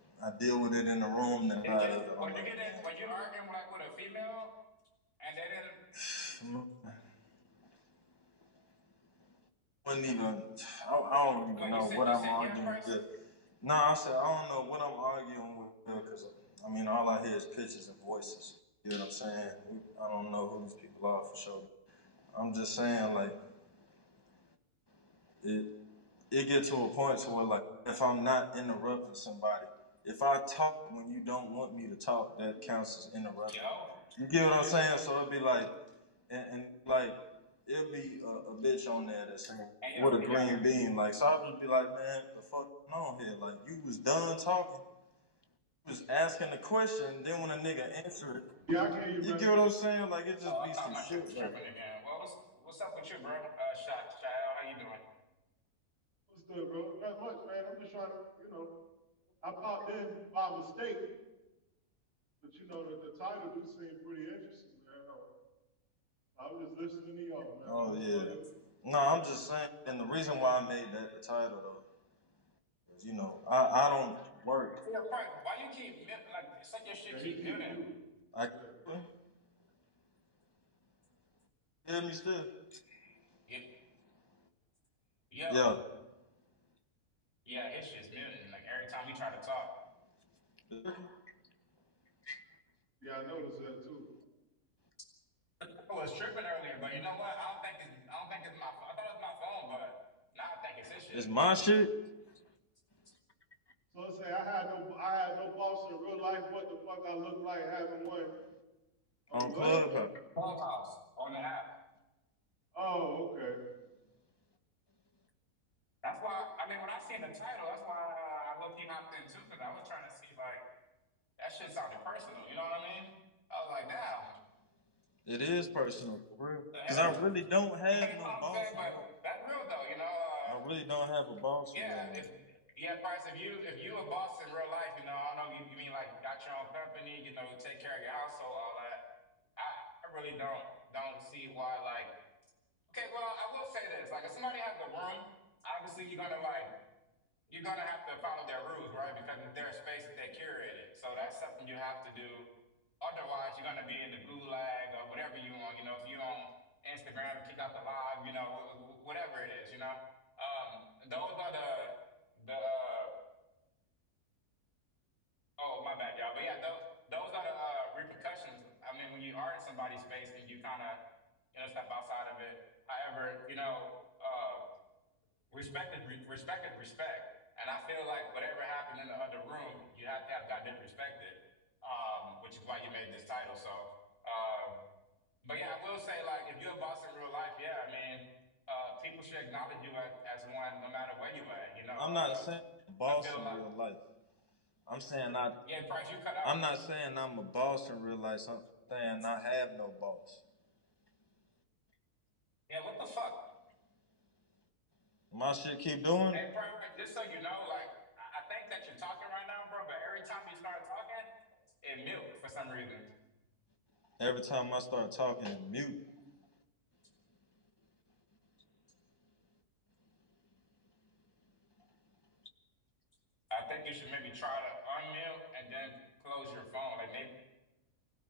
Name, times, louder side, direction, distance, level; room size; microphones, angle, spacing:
voice 1, 0.2-2.4 2.7-2.8 5.9-7.0 9.8-13.0 13.6-16.3 16.6-18.6 18.8-21.7 22.3-23.4 25.4-25.7 26.3-29.7 30.0-33.5 34.2-35.9 36.3-37.4 37.7-44.8 45.8-48.4 49.2-51.5 67.7-68.4 68.8-71.8 72.9-74.8 78.3-78.5 78.9-79.1 81.8-82.5 82.9-83.1 85.5-85.8 90.7-91.2 92.3-92.4 101.1-101.9 109.3-110.1 125.3-129.0 130.5-132.0 192.0-192.6 192.9-193.9 194.9-195.5 196.4-198.6 198.9-200.4 205.3-206.4 214.2-216.0, left 1 dB, 15° left, 1.7 m, -34 dB
voice 2, 1.6-4.5 5.2-5.7 6.3-6.4 11.6-12.9 33.5-33.9 39.8-40.6 50.5-55.0 74.8-77.8 83.5-83.6 85.3-85.7 87.5-89.7 95.9-99.9 100.3-101.3 110.4-111.6 116.0-120.6 121.4-123.1 123.5-124.3 126.7-127.1 127.9-128.9 129.2-130.6 131.7-139.0 139.6-142.1 142.9-145.2 145.6-146.7 147.5-152.4 153.0-156.5 156.8-160.0 160.4-161.9 162.4-163.1 165.6-166.8 167.1-171.0 171.5-172.5 172.9-173.9 174.2-174.6 175.5-177.2 177.6-181.3 181.8-183.8 184.2-184.7 185.4-188.2 188.7-192.4 193.2-193.6 195.7-196.6 202.7-203.3 206.3-207.9 208.2-211.2 211.8-213.0 223.5-225.9 226.2-227.3, left 1 dB, 35° left, 7.1 m, -42 dB
voice 3, 48.5-49.5 56.3-58.7 59.4-61.0 62.5-65.3 66.4-68.4 77.1-77.8 78.5-78.7 93.0-94.0 103.9-108.3 109.3-109.8 112.7-113.6 126.9-127.1, right 2 dB, 40° right, 7.8 m, -40 dB
24.5 x 17.0 x 8.7 m
omnidirectional pair, 1.6 m